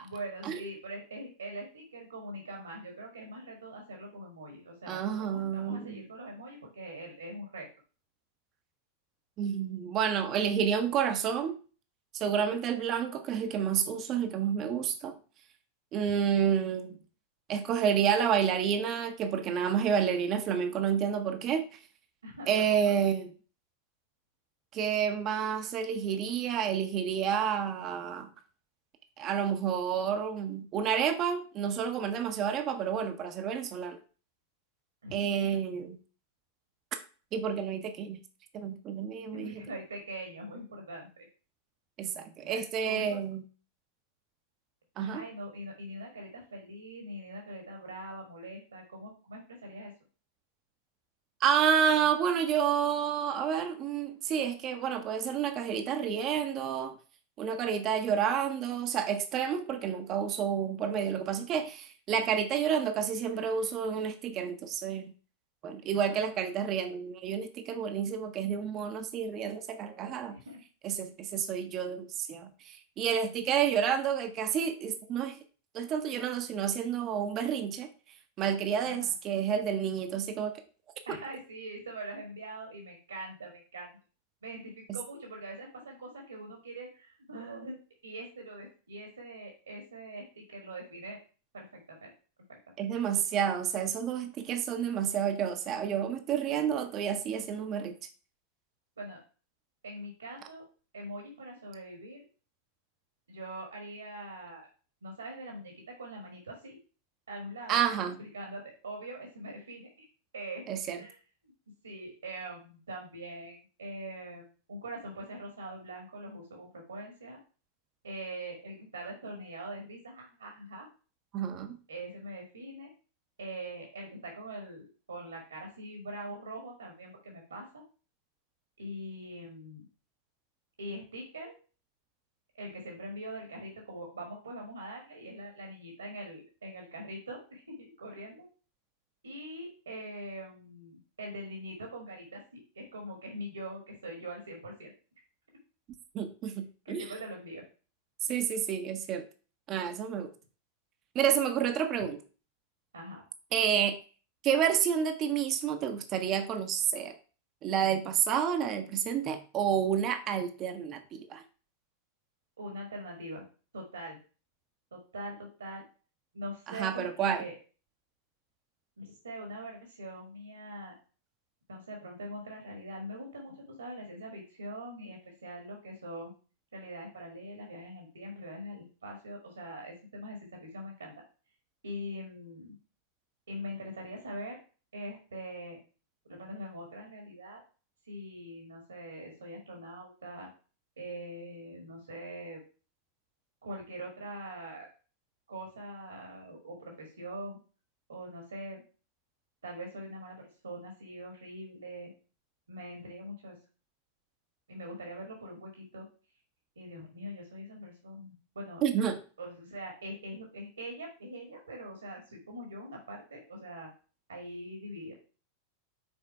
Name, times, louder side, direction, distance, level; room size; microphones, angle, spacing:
voice 1, 0.0-7.7 22.2-22.8 35.0-35.6 39.3-41.3 42.4-43.2 45.0-49.9 66.1-66.2 70.3-70.6 78.8-79.1 81.1-83.9 84.4-87.8 88.0-91.2 91.5-92.1 92.5-92.6 99.0-99.2 99.8-100.7 100.9-102.2 103.3-104.7 105.0-106.8 107.3-110.1 110.3-110.7 110.9-111.2 111.8-117.4 118.0-120.9 121.9-122.9 123.4-127.8 128.8-129.8 130.8-131.5 132.6-138.5 139.2-144.9 146.9-147.6 152.9-153.2 162.6-163.5 163.7-164.2 164.9-165.8 166.3-167.6 169.0-171.0 171.7-176.3 176.7-181.2 181.8-182.7 183.5-184.6 184.9-185.8 186.3-187.6 188.0-190.5 191.0-192.6 193.6-194.9 195.5-197.6 198.1-198.8 199.6-202.1 202.7-203.6 204.7-206.1 206.8-208.8 209.4-213.9 214.3-215.1, right 1 dB, 75° right, 1.6 m, -43 dB
voice 2, 4.9-6.0 9.4-11.6 12.1-15.1 15.9-17.0 17.5-21.8 22.5-23.3 24.7-28.3 29.2-34.0 35.1-36.0 37.3-38.2 38.5-39.6 42.0-43.4 45.0-45.2 51.4-57.0 57.4-65.1 65.6-70.4 70.8-75.4 75.7-77.9 78.4-80.5 84.9-85.0 92.8-98.0 107.7-108.2 110.7-111.0 121.3-121.8 146.1-147.1 148.3-149.2 149.7-150.3 151.1-152.2 153.5-154.0 154.4-157.1 157.6-161.4 166.7-167.4 208.8-209.2, right 8 dB, 35° right, 0.8 m, -30 dB
6.2 x 4.3 x 4.6 m
figure-of-eight pair, 90°, 0 cm